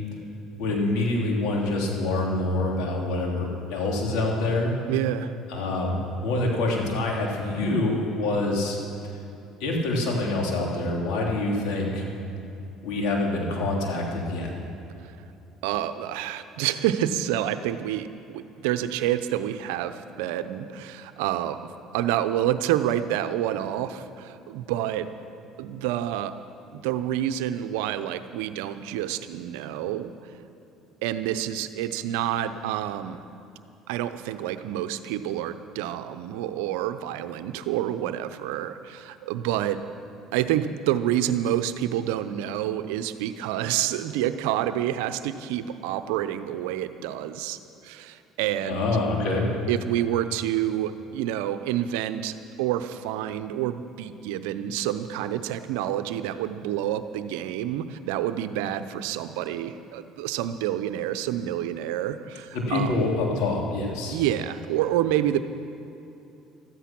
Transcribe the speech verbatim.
would immediately want to just learn more about whatever else is out there. Yeah. Um, one of the questions I had for you was, if there's something else out there, why do you think we haven't been contacted yet? Uh, so I think we, we there's a chance that we have been. Um, I'm not willing to write that one off, but the the reason why like we don't just know, and this is it's not. Um, I don't think like most people are dumb or violent or whatever, but I think the reason most people don't know is because the economy has to keep operating the way it does. And oh, okay. if we were to, you know, invent or find or be given some kind of technology that would blow up the game, that would be bad for somebody, some billionaire, some millionaire. The people um, up top, yes. Yeah, or, or maybe the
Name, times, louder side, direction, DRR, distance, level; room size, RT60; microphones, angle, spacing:
voice 1, 0.6-4.7 5.5-8.8 9.6-12.1 12.8-14.5 48.7-49.5 62.5-64.2, left 2 dB, 70° left, -1 dB, 3.1 m, -26 dB
voice 2, 4.9-5.3 15.0-15.1 15.6-25.1 25.6-26.4 26.7-30.1 31.0-33.2 33.9-39.8 40.3-48.9 49.7-63.0 64.1-65.4, right 12 dB, 85° right, 11 dB, 0.7 m, -28 dB
15.0 x 13.5 x 6.0 m, 2.8 s
supercardioid pair, 80°, 0 cm